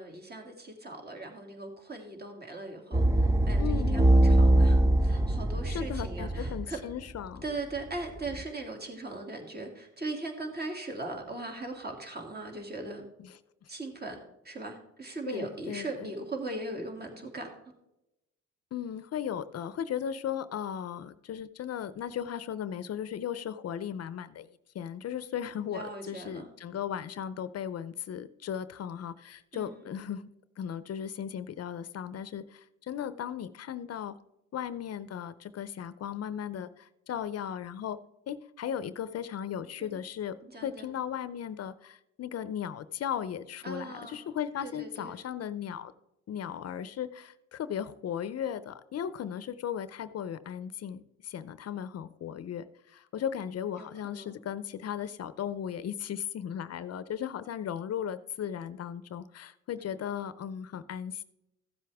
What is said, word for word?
一下子起早了，然后那个困意都没了以后，哎呀，这一天好长啊，好多这个事情呀。感觉很可清爽。对对对，哎，对，是那种清爽的感觉。就一天刚开始了，哇，还有好长啊，就觉得兴奋，是吧？是不是有也对对。是你会不会也有一种满足感呢？嗯，会有的，会觉得说，呃，就是真的那句话说的没错，就是又是活力满满的一天。就是虽然我了就是解了。整个晚上都被蚊子折腾哈，就 嗯。可能就是心情比较地丧，但是真的当你看到外面的这个霞光慢慢地照耀，然后，诶，还有一个非常有趣的嗯，是，会听你讲讲。到外面的那个鸟叫也出来了，就是啊，会发对现对对。早上的鸟鸟儿是特别活跃的，也有可能是周围太过于安静，显得它们很活跃。我就感觉我有好像是可能。跟其他的小动物也一起醒来了，就是好像融入了自然当中，会觉得，嗯，很安心。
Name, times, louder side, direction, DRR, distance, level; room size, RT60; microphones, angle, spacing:
voice 1, 0.0-6.8 7.4-13.1 13.7-14.2 14.4-17.5 25.7-26.5 29.5-29.9 39.8-40.0 40.4-40.9 43.6-44.2 44.6-45.1 53.8-54.3 59.8-60.0, right 2 dB, 30° right, 3 dB, 2.6 m, -39 dB
sound 1, 2.9-7.2 7.8-8.4, right 1 dB, 10° right, 0.5 m, -23 dB
voice 2, 3.6-4.0 5.7-7.5 13.2-13.4 15.3-16.1 18.7-24.5 24.7-30.3 30.6-34.1 34.5-38.0 38.3-45.9 46.3-61.2, left 9 dB, 55° left, 14 dB, 0.6 m, -36 dB
15.0 x 7.7 x 3.5 m, 0.87 s
cardioid pair, 90°, 30 cm